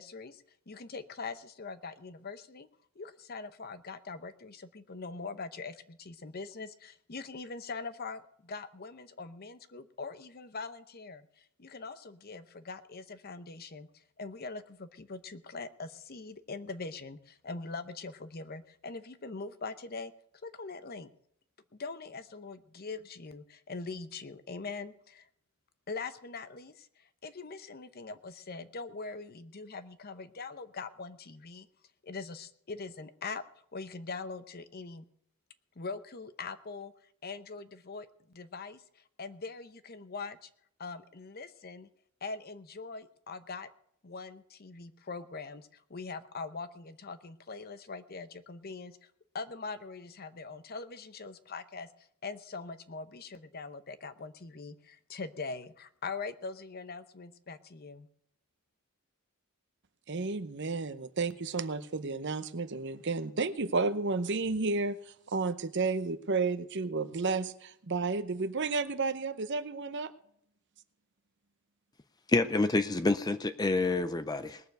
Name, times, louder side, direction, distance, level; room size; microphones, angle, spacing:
voice 1, 0.0-2.7 3.0-20.1 20.4-21.1 21.7-25.3 25.9-31.7 32.0-33.4 33.7-35.1 35.8-36.9 37.2-40.5 40.8-41.9 42.2-43.7 44.0-51.9 52.2-58.1, left 4 dB, 45° left, 0.8 m, -42 dB
voice 2, 60.1-70.1, right 4 dB, 55° right, 0.8 m, -32 dB
voice 3, 72.3-74.6, left 3 dB, 20° left, 0.4 m, -28 dB
19.5 x 7.0 x 6.5 m
head